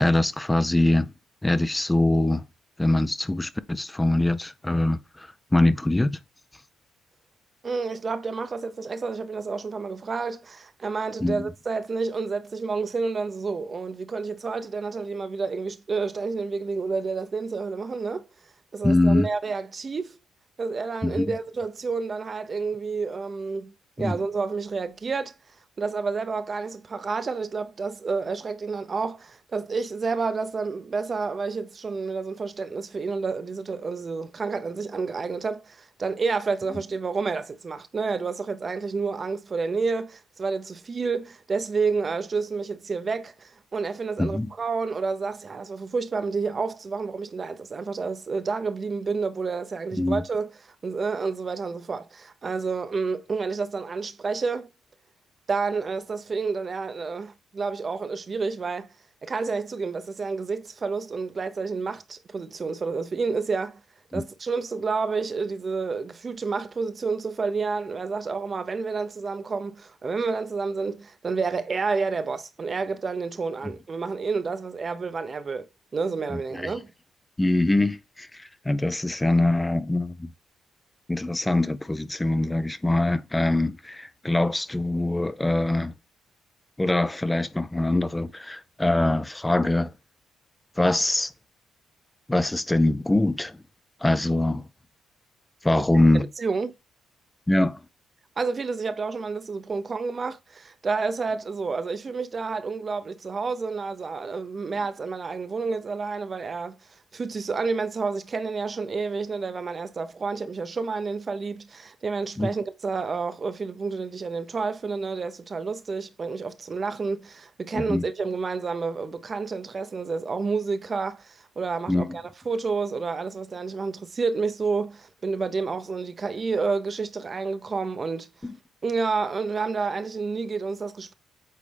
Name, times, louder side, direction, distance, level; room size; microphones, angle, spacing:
voice 1, 0.0-1.1 1.4-2.4 2.8-6.2 11.2-11.5 18.8-19.3 21.0-21.3 24.0-24.2 44.2-44.5 50.0-50.2 64.1-64.2 76.3-76.7 77.4-80.3 81.1-85.9 86.8-89.9 90.8-91.3 92.3-93.6 94.0-94.6 95.6-96.3 97.5-97.8 112.4-112.5 117.7-118.0 121.9-122.2 128.4-128.5, left 1 dB, 10° left, 0.5 m, -23 dB
voice 2, 7.6-18.3 18.7-20.2 20.6-25.4 25.8-50.5 50.8-54.7 55.5-58.9 59.2-63.8 64.1-75.7 75.9-76.9 95.7-95.8 96.4-96.7 98.4-128.3 128.8-131.1, right 4 dB, 35° right, 0.7 m, -29 dB
8.4 x 4.2 x 3.4 m
cardioid pair, 90°, 0 cm